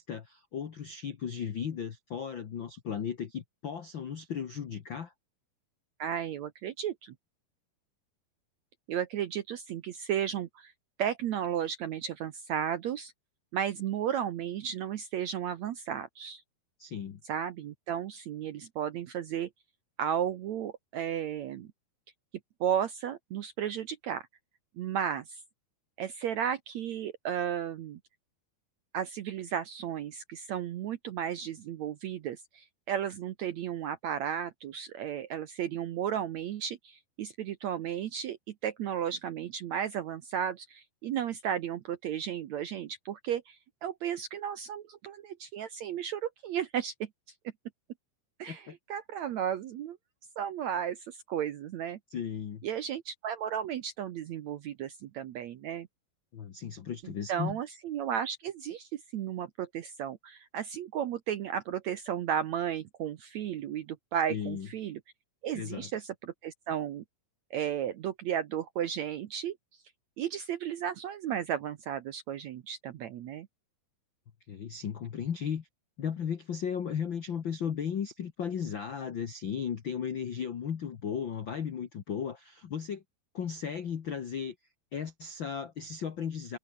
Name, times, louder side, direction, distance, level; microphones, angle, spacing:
voice 1, 0.0-5.1 16.8-17.2 48.5-48.7 52.1-52.6 56.3-57.6 64.3-64.7 65.5-65.9 74.5-75.7 76.0-83.0 83.3-84.5 84.9-86.6, left 7 dB, 85° left, 1.0 m, -35 dB
voice 2, 6.0-7.1 8.9-10.7 11.0-13.1 13.5-16.4 17.2-19.5 20.0-21.7 22.6-24.3 24.8-25.4 26.0-28.0 28.9-38.4 38.6-43.6 43.8-46.9 48.4-50.0 50.4-52.0 52.6-55.9 57.0-65.0 65.4-67.0 67.5-69.6 70.2-73.5, right 9 dB, 70° right, 1.7 m, -34 dB
omnidirectional pair, 4.5 m